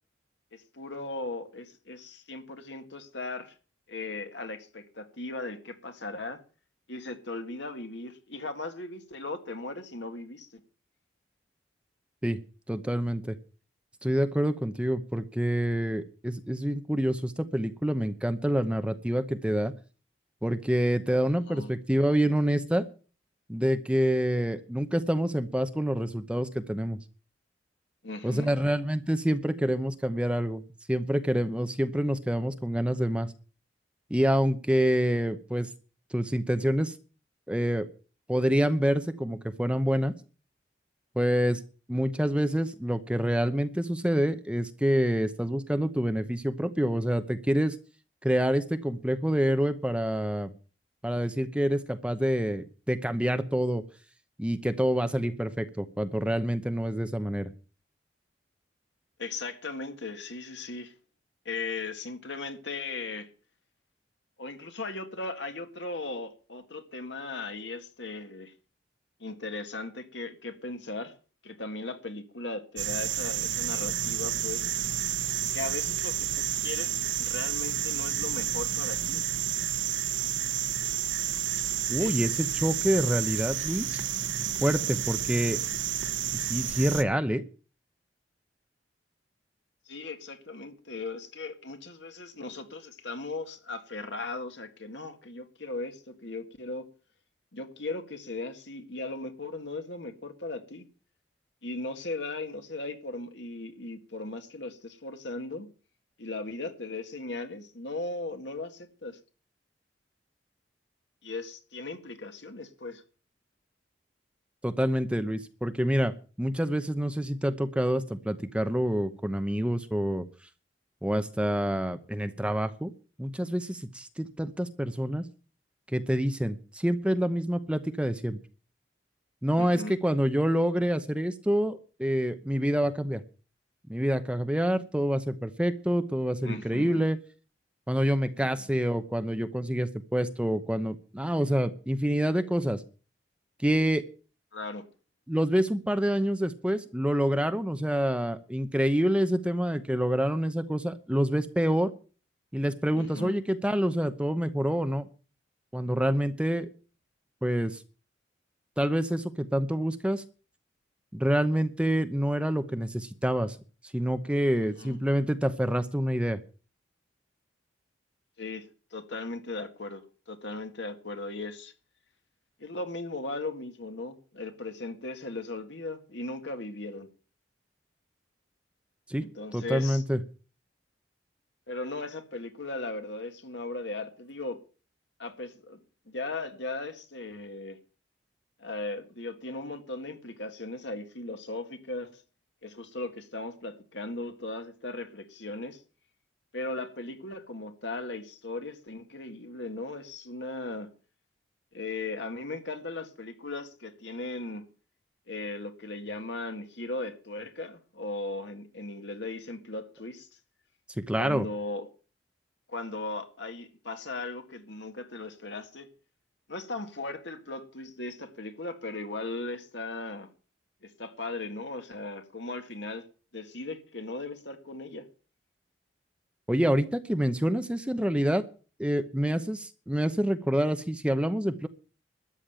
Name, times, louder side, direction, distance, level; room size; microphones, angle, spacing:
voice 1, 0.5-3.6 3.9-6.4 6.9-10.6 21.5-21.7 28.0-28.5 59.2-60.9 61.5-63.3 64.4-68.5 69.2-71.1 71.4-74.6 75.5-79.2 82.0-82.2 89.9-96.9 97.5-100.9 101.6-105.7 106.2-109.2 111.2-113.0 129.6-129.9 136.4-137.0 138.4-138.7 144.5-144.8 153.0-153.3 164.6-165.0 168.4-168.7 168.9-171.7 172.6-177.1 179.2-180.0 181.7-184.6 185.2-185.8 186.1-187.8 188.6-192.2 192.6-195.8 196.5-200.9 201.7-204.6 205.3-210.3 211.2-211.9 212.7-215.9 216.5-220.3 220.8-223.1 223.3-225.1, left 2 dB, 70° left, 1.9 m, -37 dB
voice 2, 12.7-13.4 14.0-19.7 20.4-22.9 23.5-27.0 28.2-30.6 30.9-33.3 34.1-35.7 36.1-36.9 37.5-37.9 38.3-40.1 41.2-41.6 41.9-47.8 48.2-50.5 51.0-53.8 54.4-57.5 81.9-84.0 84.6-85.6 86.5-87.4 114.6-120.3 121.0-122.9 123.2-125.2 125.9-128.4 129.4-133.2 133.9-137.2 137.9-142.8 143.6-144.0 145.3-151.9 152.5-155.1 155.7-156.7 157.4-157.8 158.8-160.2 161.1-163.6 163.9-166.4 179.1-179.2 179.5-180.2 211.1-211.4 226.5-228.5 228.8-231.7, equal, 5° right, 0.8 m, -27 dB
sound 1, 72.8-87.0, right 10 dB, 80° right, 1.0 m, -30 dB
13.0 x 7.3 x 8.8 m
head